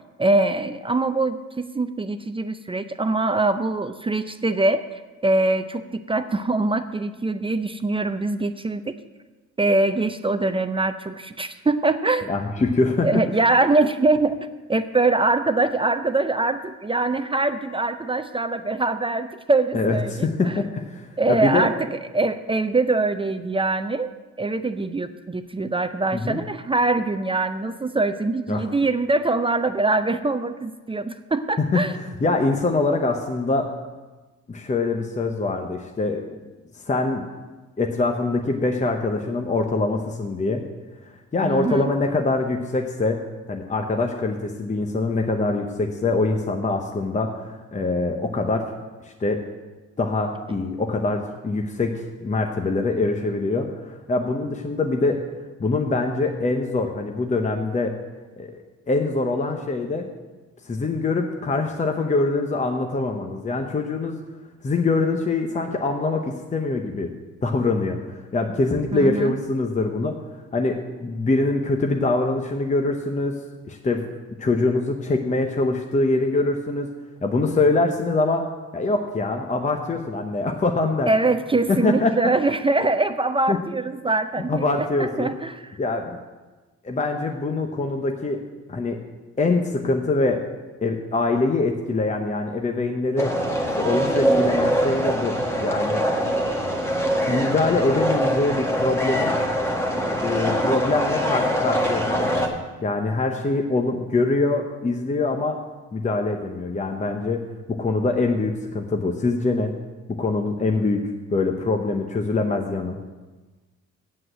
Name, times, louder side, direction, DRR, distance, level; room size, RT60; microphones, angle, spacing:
voice 1, 0.2-8.9 9.6-12.3 13.0-14.4 14.7-20.6 21.2-24.1 24.4-31.9 41.4-41.9 68.9-69.3 81.1-84.7 85.0-85.8, right 2 dB, 20° right, 9 dB, 0.5 m, -23 dB
voice 2, 12.3-13.1 19.7-21.7 26.1-26.4 28.5-28.6 31.7-31.8 32.2-33.7 34.5-36.4 36.9-37.2 37.8-40.6 41.3-43.2 43.5-48.7 49.0-49.4 50.0-55.2 55.6-57.9 58.4-60.1 60.6-64.2 64.6-67.1 67.4-70.1 70.5-73.3 73.7-74.0 74.4-76.9 77.2-78.5 78.7-81.1 81.7-82.1 83.5-83.6 84.5-85.3 85.8-86.2 86.8-88.4 88.7-89.0 89.4-90.4 90.8-93.3 93.8-95.4 95.6-96.0 97.3-99.4 100.2-105.6 105.9-107.4 107.7-109.7 110.2-113.0, left 3 dB, 25° left, 3 dB, 0.9 m, -24 dB
sound 1, 93.2-102.5, equal, 10° left, 1.5 m, -23 dB
8.0 x 7.6 x 7.6 m, 1.2 s
cardioid pair, 90°, 30 cm